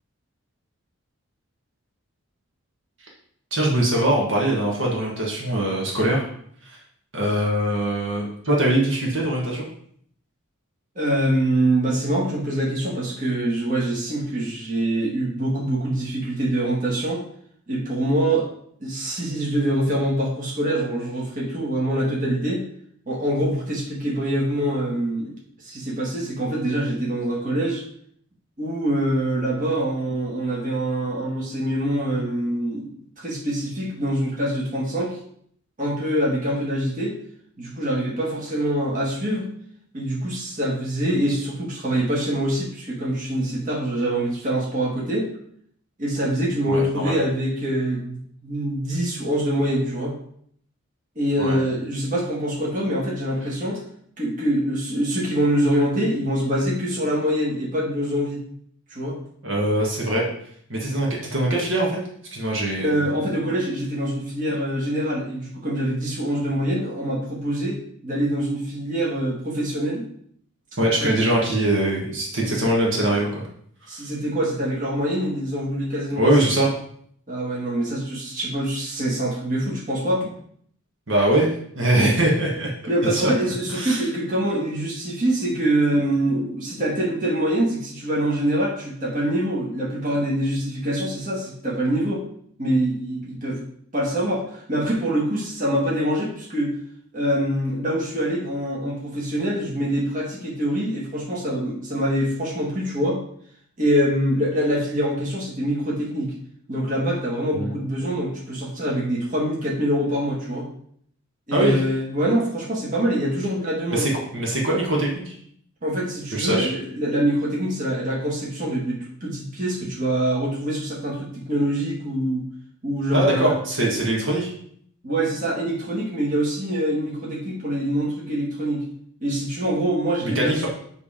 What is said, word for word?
Tiens, je voulais savoir, on parlait la dernière fois d'orientation, heu, scolaire. Heu, toi, tu as eu des difficultés d'orientation? Euh, bah c'est marrant que tu me poses la question parce que je vois, j'estime que j'ai eu beaucoup, beaucoup de difficultés d'orientation. Et pour moi, si je devais refaire mon parcours scolaire, je, je referais tout, vraiment la totalité. En, en gros, pour t'expliquer brièvement euh, ce qui s'est passé, c'est qu'en fait, déjà, j'étais dans un collège où euh, là-bas, on, on avait un, un enseignement euh, très spécifique dans une classe de trente-cinq, un peu, avec un peu d'agité. Du coup, j'arrivais pas forcément à suivre. Et du coup, ça faisait, et surtout que je travaillais pas chez moi aussi, puisque comme je finissais tard, j'avais envie de faire un sport à côté. Et ça faisait que je me Ouais, retrouvais normal. avec euh, dix ou onze de moyenne, tu vois. Et Ouais. euh, je sais pas ce qu'on pense quoi toi, mais en fait, j'ai l'impression que, que le- ceux ceux qui vont nous orienter, ils vont se baser que sur la moyenne et pas de nos envies, tu vois. Heu, c'est vrai. Mais tu dans que tu dans quelle filière, en fait? Excuse-moi, j'ai Euh, en fait, au collège, j'étais dans une filière euh, générale. Et du coup, comme j'avais dix ou onze de moyenne, on m'a proposé d'aller dans une filière euh, professionnelle. ouais, je connais des gens à qui, heu, c'était exactement le même scénario, quoi. C- C'était quoi? C'était avec leur moyenne, ils en voulaient quasiment Ouais, ouais, c'est assez. ça. Ah ouais, non, mais ça, je, je sais pas, je- c'est c'est un truc de fou, tu penses pas? Bah, ouais. Mais Bien parce qu'en sûr. fait, et ce- surtout que, que comment ils justifient, c'est que euh, si tu as telle ou telle moyenne, c'est que si tu vas aller en général, tu n'as pas le niveau. La plupart des, des justifications, c'est ça, c'est que tu n'as pas le niveau. Mais ils, ils peuvent pas le savoir. Mais après, pour le coup, ça m'a pas dérangé, puisque euh, là où je suis allé en, en professionnel, je mets des pratiques et théories, et franchement, ça, ça m'avait franchement plu, tu vois. Et euh, la, la- la filière en question, c'était microtechnique. Donc là-bas, tu as vraiment beaucoup de Mmh. besoins, donc tu peux sortir avec des trois mille quatre mille euros par mois, tu vois. Ah Et oui? euh, ouais, non, franchement, c'est pas mal, et il y a toujours de la Mais c'est demande. quoi mais c'est quoi microtechnique? En fait, si Que tu je veux, la, sache. la- la microtechnique, c'est la, la conception de, de toutes petites pièces que tu vas retrouver sur certains trucs technologiques ou, ou Ah genre, euh, d'accord, c'est c'est l'électronique? ouais, c'est ça, électronique, mais il y a aussi euh, une microtechnique pour les noms de trucs électroniques. Et si tu veux, en gros, moi, j'étais Mécanique, perçu. quoi?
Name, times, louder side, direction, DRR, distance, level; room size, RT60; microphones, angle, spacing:
voice 1, 3.5-6.2 6.6-6.8 7.1-9.6 46.7-47.1 51.4-51.6 59.4-60.3 60.7-62.0 62.3-63.0 70.8-73.4 73.9-74.0 76.2-76.7 81.1-81.5 81.7-82.7 83.0-83.3 83.7-84.1 107.5-107.7 111.5-111.8 113.9-115.3 116.3-116.7 123.1-124.5 130.2-130.7, right 1 dB, 60° right, -2 dB, 1.6 m, -22 dB
voice 2, 10.9-17.2 17.7-18.4 18.8-22.6 23.0-27.8 28.6-35.2 35.8-37.2 37.6-39.5 39.9-45.3 46.0-50.2 51.1-53.8 54.2-58.4 58.9-59.2 62.8-70.0 71.0-71.1 73.9-76.4 77.3-80.3 82.9-92.2 92.6-93.6 93.9-96.7 97.1-103.2 103.8-106.3 106.7-110.7 111.5-114.1 115.8-122.4 122.8-123.6 125.0-128.9 129.2-130.6, right 1 dB, 35° right, -4 dB, 1.7 m, -24 dB
8.2 x 3.4 x 5.0 m, 0.64 s
head